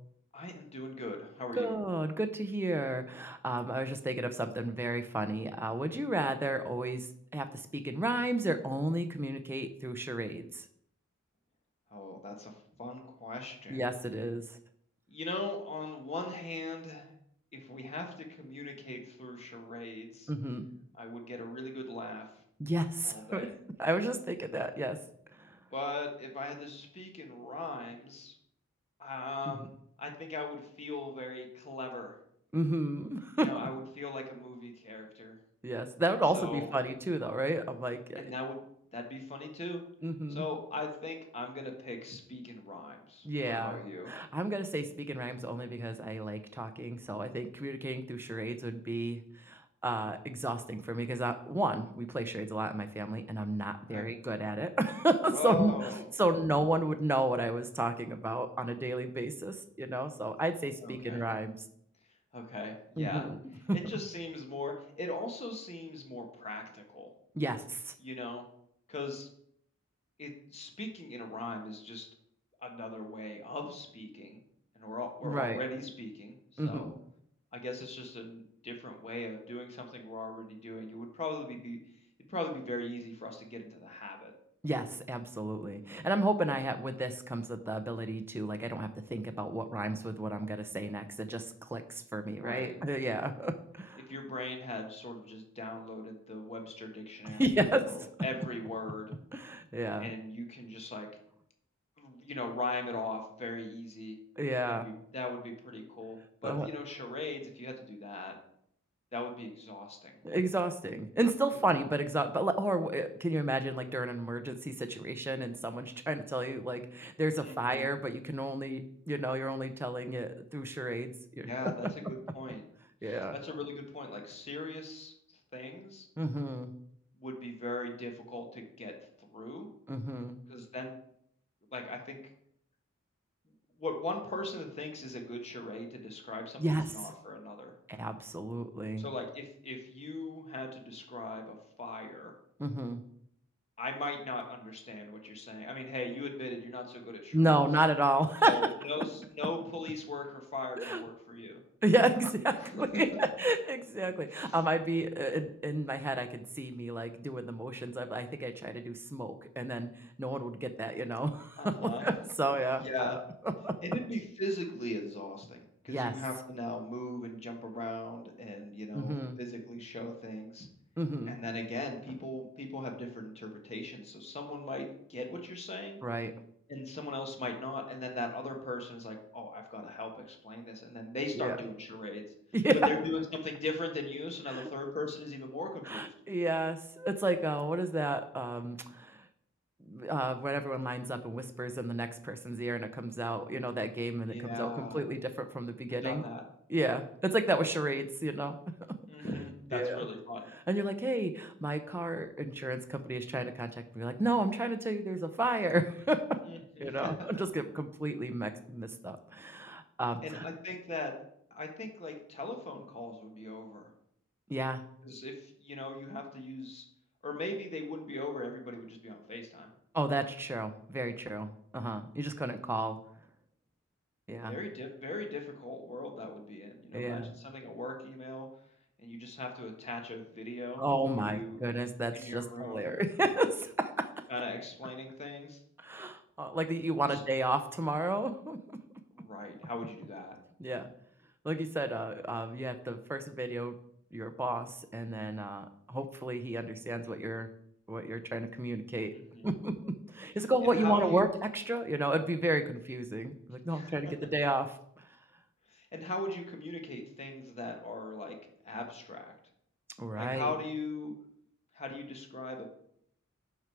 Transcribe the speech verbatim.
I am doing good. How are you? Good, good to hear. Um, I was just thinking of something very funny. Uh, would you rather always have to speak in rhymes or only communicate through charades? Oh, that's a fun question. Yes, it is. You know, on one hand, if we have to communicate through charades, Mhm. I would get a really good laugh Yes. all day. I was just thinking that, yes. But if I had to speak in rhymes, um, Mhm. I think I would feel very clever. Mhm. You know, I would feel like a movie character. Yes, that would also be So, funny too though, right? I'm like, and eh that would that'd be funny too. mhm. So I think I'm gonna pick speak in rhymes. What Yeah. about you? I'm gonna say speak in rhymes only because I like talking, so I think communicating through charades would be, uh, exhausting for me 'cause, uh, one, we play charades a lot in my family, and I'm not Okay. very good at it. So Oh, so no one would know what I was talking about on a daily basis, you know? So I'd say speak in okay. rhymes. Okay, yeah. Mhm. It just seems more it also seems more practical, Yes. you know, because it speaking in a rhyme is just another way of speaking, and we're al we're Right. already speaking, so Mhm. I guess it's just a n different way of doing something we're already doing. It would probably be it'd probably be very easy for us to get into the habit. Yes, absolutely. And I'm hoping I have with this comes with the ability to, like, I don't have to think about what rhymes with what I'm gonna say next. It just clicks for me, right? Right. Yeah. If your brain had sort of just downloaded the Webster dictionary, you Yes. know, every word, Yeah. and you can just, like, r you know, rhyme it off very easy, that'd Yeah. be that would be pretty cool. But, Uh you know, charades, if you had to do that, that would be exhausting. Exhausting, and still funny, but exhaust but, li or w can you imagine, like, during an emergency situation and someone's trying to tell you, like, there's a Mhm. fire, but you can only you know, you're only telling it through charades. You're Yeah, that's a good point. Yeah. That's a really good point, like, serious things Mhm. would be very difficult to get through, Mhm. because then, like, I think what one person thinks is a good charade to describe something is Yes. not for another. Absolutely. So, like, if if you had to describe a fire, Mhm. I might not understand what you're saying. I mean, hey, you admitted you're not so good at No, charades. not at all. So, no s no police work or fireman work for you. Yeah, exactly. Exactly. Um, I'd be uh, in in my head, I could see me, like, doing the motions of I think I try to do smoke, and then no one would get that, you know? Uh-huh. So, yeah. Yeah, and it'd be physically exhausting because you have Yes. to now move and jump around and, you know, Mhm. physically show things. Mhm. And then again, people people have different interpretations, so someone might get what you're saying, Right. and someone else might not, and then that other person is like, "Oh, I've gotta help explain this," and then they start Yeah. doing charades, but Yeah. they're doing something different than you, so now the third person is even more confused. Yes. It's like, uh, what is that, um, uh, when everyone lines up and whispers in the next person's ear and it comes out, you know, that game and it comes out Yeah, completely different from the I've done beginning? that. Yeah. It's like that with charades, you know? Mhm, that's Yeah. really fun. And you're like, "Hey, my car insurance company is trying to contact me." You're like, "No, I'm trying to tell you there's a fire." Mhm. You know? Just get completely mexed messed up. Um, And I think that I think, like, telephone calls would be over, yeah. 'cause if, you know, you have to use or maybe they wouldn't be over, everybody would just be on FaceTime. Oh, that's true. Very true. Uh-huh. You just couldn't call. Yeah. Very diff very difficult world that would be in, you know, Yeah. imagine sending a work email and you just have to attach a video Oh of my you goodness, in that's your just room hilarious. kinda explaining things. Uh, like, that you want a Just day off tomorrow? right, how would you do that? Yeah. Like you said, uh, um, you have to first video your boss, and then, uh, hopefully he understands what you're what you're trying to communicate. Mhm. He's like, "Oh, And what, you how do wanna you work extra?" You know, it'd be very confusing. Like, "No, I'm trying to get the day off." and how would you communicate things that are, like, abstract? Like, how Right. do you how do you describe a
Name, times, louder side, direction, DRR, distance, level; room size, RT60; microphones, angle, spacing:
voice 1, 0.3-1.7 11.9-12.5 12.8-13.8 15.1-17.1 17.5-20.3 21.0-22.3 23.0-23.5 25.7-28.3 29.0-29.7 30.0-32.1 33.3-35.4 36.3-36.7 38.2-38.6 38.9-39.8 40.3-44.1 53.9-54.1 55.3-56.1 60.8-61.2 62.3-63.3 63.9-67.1 68.0-68.4 68.9-69.3 70.2-72.1 72.6-74.4 74.7-76.9 77.5-81.8 82.3-84.3 92.4-92.8 94.1-99.1 100.0-101.1 102.0-104.1 104.7-108.3 109.1-110.2 117.4-117.9 121.4-122.6 123.0-125.1 125.5-126.1 127.2-128.9 129.2-129.7 130.5-130.9 131.7-132.2 133.8-137.7 139.0-142.3 143.8-147.6 148.4-151.6 152.6-153.0 161.6-162.1 162.8-163.2 163.8-170.7 171.3-176.0 176.7-182.2 182.8-186.1 194.2-195.0 196.0-196.4 199.1-200.5 206.5-207.1 210.2-211.1 211.5-213.9 215.0-216.9 217.2-219.7 224.5-228.5 229.0-230.8 231.2-231.6 232.1-233.0 234.3-235.6 237.0-237.2 239.2-240.4 249.1-249.5 250.6-251.3 253.7-254.1 255.7-258.4 258.6-259.3 260.2-261.1 261.7-262.7, left 2 dB, 30° left, 4 dB, 1.4 m, -40 dB
voice 2, 1.6-7.1 7.3-10.7 13.7-14.4 20.3-20.6 22.6-23.5 23.8-25.0 25.4-25.6 29.5-29.6 32.5-33.5 35.6-38.3 40.0-40.5 43.2-43.8 44.1-49.2 49.5-55.7 56.2-61.6 63.0-63.4 63.7-63.8 67.3-67.9 75.2-75.6 76.6-76.9 84.6-94.1 97.3-97.8 99.3-100.1 104.4-104.8 106.4-106.7 110.2-121.9 123.0-123.3 126.2-126.7 129.9-130.4 136.6-136.9 137.9-139.1 142.6-143.0 147.3-148.6 150.8-151.0 151.8-162.1 162.4-163.2 163.6-163.8 165.9-166.1 168.9-169.4 171.0-171.4 176.0-176.3 181.4-181.6 182.5-182.7 184.5-184.7 185.9-189.2 189.8-196.2 196.7-198.6 199.7-200.0 200.7-206.4 206.8-210.4 214.5-214.8 219.9-223.0 224.3-224.6 226.9-227.3 230.8-234.1 235.8-238.6 240.6-240.9 241.4-243.7 244.1-247.5 247.9-249.1 249.4-251.3 251.5-255.0 260.0-260.5, right 1 dB, 10° right, 9 dB, 0.7 m, -32 dB
11.0 x 4.8 x 4.6 m, 0.68 s
head